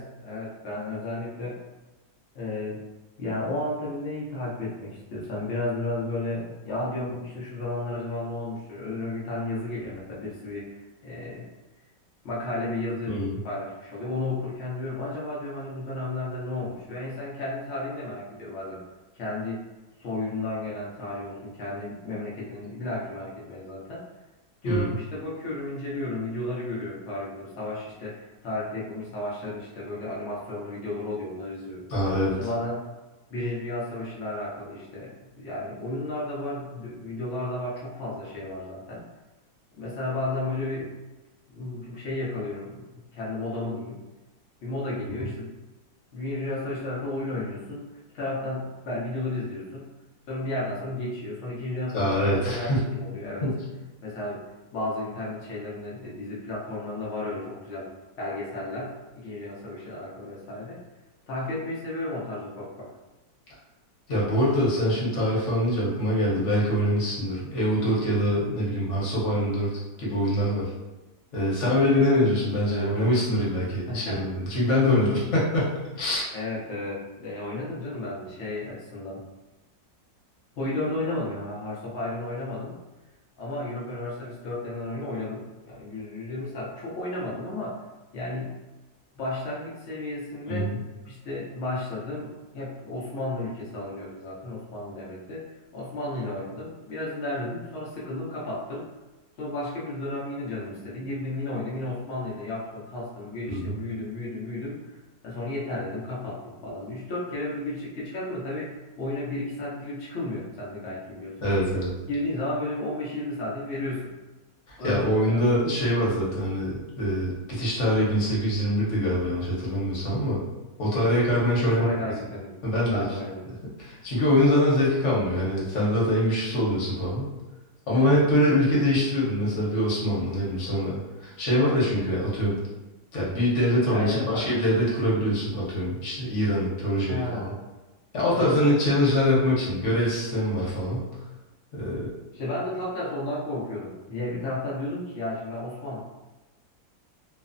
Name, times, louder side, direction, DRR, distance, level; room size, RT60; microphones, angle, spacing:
voice 1, 0.0-1.6 2.3-2.9 3.2-11.5 12.2-18.8 19.1-19.6 20.0-24.0 24.6-31.9 32.4-32.9 33.3-39.0 39.7-40.9 41.5-42.9 43.1-44.0 44.6-45.6 46.1-47.9 48.1-49.9 50.3-53.5 54.0-54.4 54.7-57.9 58.2-60.8 61.3-62.9 72.7-73.0 73.9-74.3 76.3-79.2 80.6-82.8 83.4-87.8 88.1-88.6 89.2-90.7 91.0-98.9 99.4-105.0 105.2-111.7 112.1-114.1 114.8-115.9 121.6-122.5 122.9-123.5 127.9-128.2 133.9-134.5 137.1-137.7 138.3-138.6 142.3-146.0, left 2 dB, 75° left, -6 dB, 0.6 m, -33 dB
voice 2, 13.1-13.4 24.6-24.9 31.9-32.3 51.9-52.8 53.4-53.6 64.1-70.7 71.3-76.2 90.5-90.8 103.5-103.7 111.4-111.9 114.7-120.4 120.8-121.9 122.6-123.0 123.8-127.3 127.9-132.5 133.1-137.5 138.1-141.1 141.7-142.1, left 1 dB, 55° left, -6 dB, 1.0 m, -24 dB
3.1 x 2.0 x 2.4 m, 1.1 s
omnidirectional pair, 1.9 m